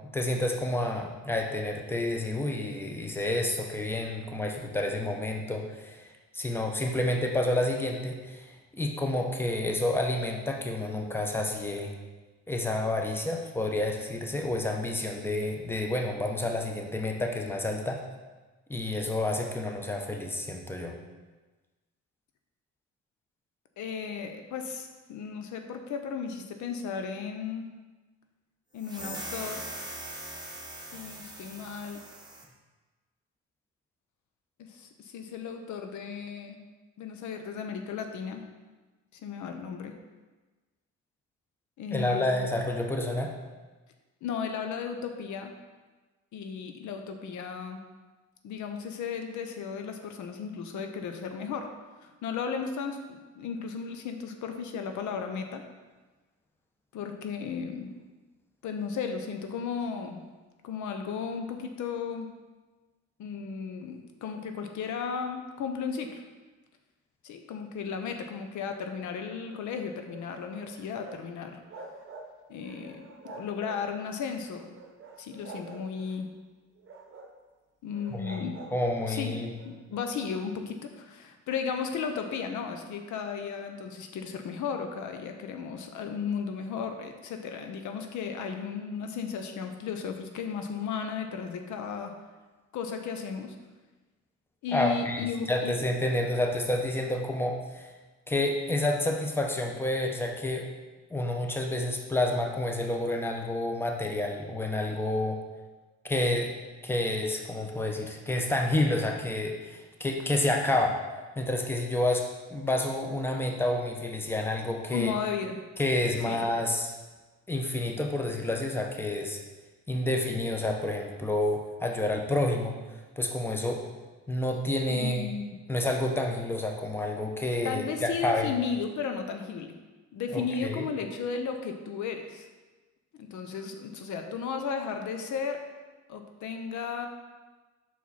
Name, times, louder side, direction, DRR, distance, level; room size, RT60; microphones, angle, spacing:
voice 1, 0.1-11.9 12.5-18.0 18.7-20.9 41.9-43.3 78.1-79.5 94.7-97.9 98.3-100.7 101.1-105.4 106.0-106.5 106.8-111.0 111.4-112.3 112.5-115.1 115.8-116.9 117.5-119.4 119.9-122.8 123.2-123.9 124.3-125.3 125.7-128.5 130.3-130.8, left 1 dB, 5° left, 2 dB, 0.8 m, -29 dB
voice 2, 23.8-27.7 28.7-29.7 30.9-32.0 34.6-36.6 37.0-38.4 39.1-39.9 41.8-42.5 44.2-45.5 46.3-47.8 48.4-51.7 52.0-55.6 56.9-57.9 58.6-60.2 60.6-62.3 63.2-66.2 67.2-71.6 72.5-74.7 75.2-76.3 77.8-78.7 79.1-79.4 79.6-92.1 92.7-93.6 94.6-95.8 114.9-115.6 116.2-116.4 124.9-125.6 127.6-129.7 130.1-132.5 133.2-135.6 136.1-137.1, left 6 dB, 75° left, 5 dB, 0.7 m, -35 dB
sound 1, 28.8-32.5, right 1 dB, 15° right, 1.0 m, -41 dB
sound 2, 69.3-71.3 71.5-72.3 72.6-74.1 74.5-76.2 76.8-77.4 77.9-80.3, right 3 dB, 45° right, 0.9 m, -47 dB
5.8 x 4.7 x 4.1 m, 1.2 s
cardioid pair, 90°, 30 cm